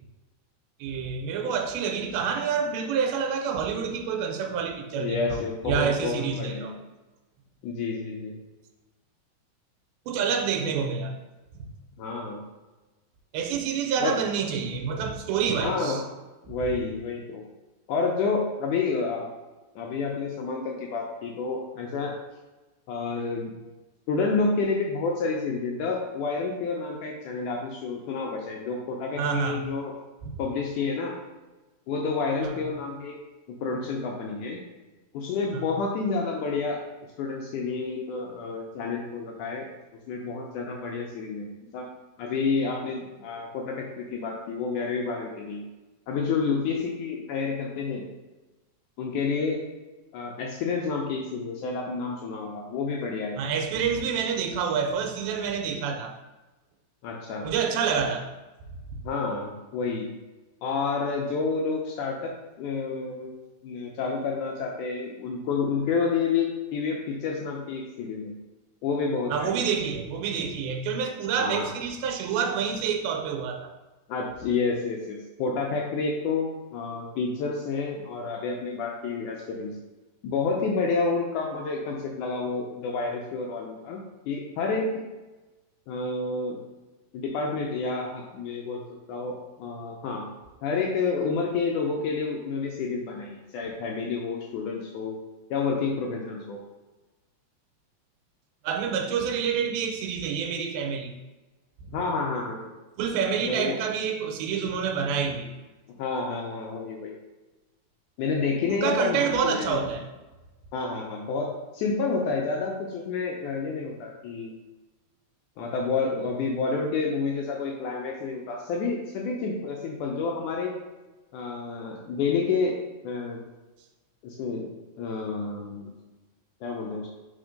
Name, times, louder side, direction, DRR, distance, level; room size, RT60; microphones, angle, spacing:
voice 1, 0.8-5.4 5.7-6.8 10.1-11.1 11.5-11.7 13.3-16.0 16.4-16.6 29.2-29.6 30.2-30.3 32.4-32.5 35.5-35.6 53.4-56.2 57.4-58.3 69.3-73.7 98.6-101.1 101.8-101.9 103.0-105.5 108.7-110.1, right 6 dB, 90° right, 4 dB, 2.6 m, -28 dB
voice 2, 5.0-6.8 7.6-8.4 12.0-12.4 14.0-14.2 15.4-16.0 16.5-17.4 17.9-19.3 19.8-22.1 22.9-23.5 24.1-29.9 30.4-31.1 31.9-33.1 33.6-34.6 35.1-36.8 37.2-39.7 40.1-41.5 41.7-41.9 42.2-45.6 46.1-48.0 49.0-49.6 50.1-53.4 57.0-57.5 59.0-60.1 60.6-62.3 62.6-63.3 63.6-66.5 66.7-68.4 68.8-69.7 71.4-71.7 74.1-79.8 80.2-84.0 84.3-85.0 85.9-86.6 87.1-88.8 89.1-90.3 90.6-95.2 95.5-96.6 101.9-102.6 103.4-103.8 106.0-107.2 108.2-109.8 110.7-114.5 115.6-120.7 121.3-122.7 123.0-123.4 124.2-124.7 125.0-125.9 126.6-127.1, left 4 dB, 80° left, -1 dB, 1.8 m, -29 dB
4.6 x 4.4 x 5.1 m, 1.1 s
omnidirectional pair, 4.1 m